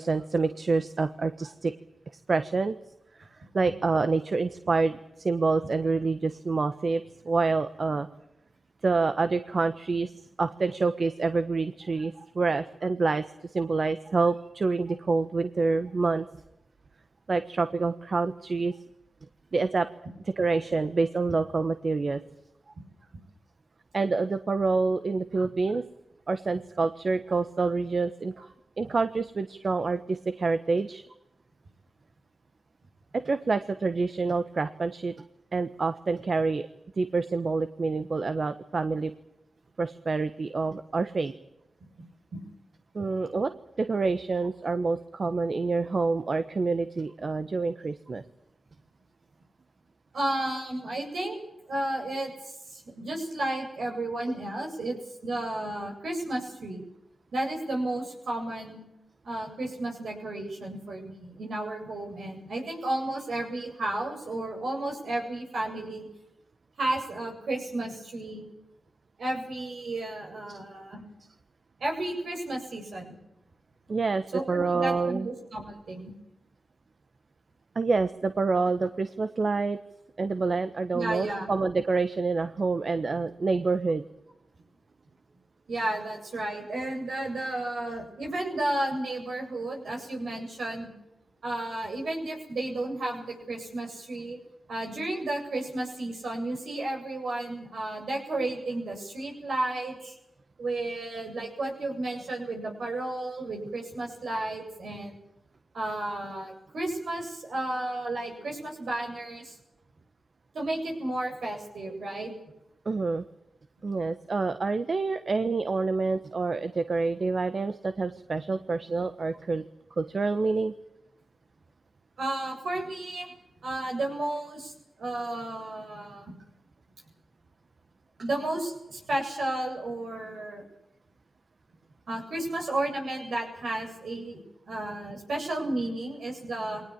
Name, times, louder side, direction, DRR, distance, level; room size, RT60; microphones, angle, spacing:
voice 1, 0.0-1.7 2.3-2.8 3.2-3.3 3.5-8.1 8.8-10.1 10.4-13.2 13.5-16.2 17.3-18.7 19.5-19.9 20.4-22.2 23.9-25.8 26.3-28.5 28.8-31.0 33.1-35.1 35.5-36.7 37.0-39.1 39.8-41.3 42.9-43.5 43.8-48.2 70.5-70.6 73.9-75.3 77.7-79.8 80.2-84.0 112.8-113.2 113.8-119.6 120.0-120.7, right 4 dB, 60° right, 10 dB, 1.2 m, -27 dB
voice 2, 50.1-51.4 51.7-55.0 55.2-56.8 57.3-58.8 59.2-66.1 66.8-68.5 69.2-71.0 71.8-73.1 74.3-76.1 80.9-81.5 85.7-90.9 91.4-94.4 94.7-100.1 100.6-105.2 105.7-109.6 110.5-112.3 122.2-123.3 123.6-124.7 125.0-126.3 128.2-130.6 132.1-134.4 134.7-136.8, right 1 dB, 80° right, 1 dB, 8.0 m, -32 dB
22.5 x 19.0 x 8.8 m, 0.87 s
cardioid pair, 40°, 0 cm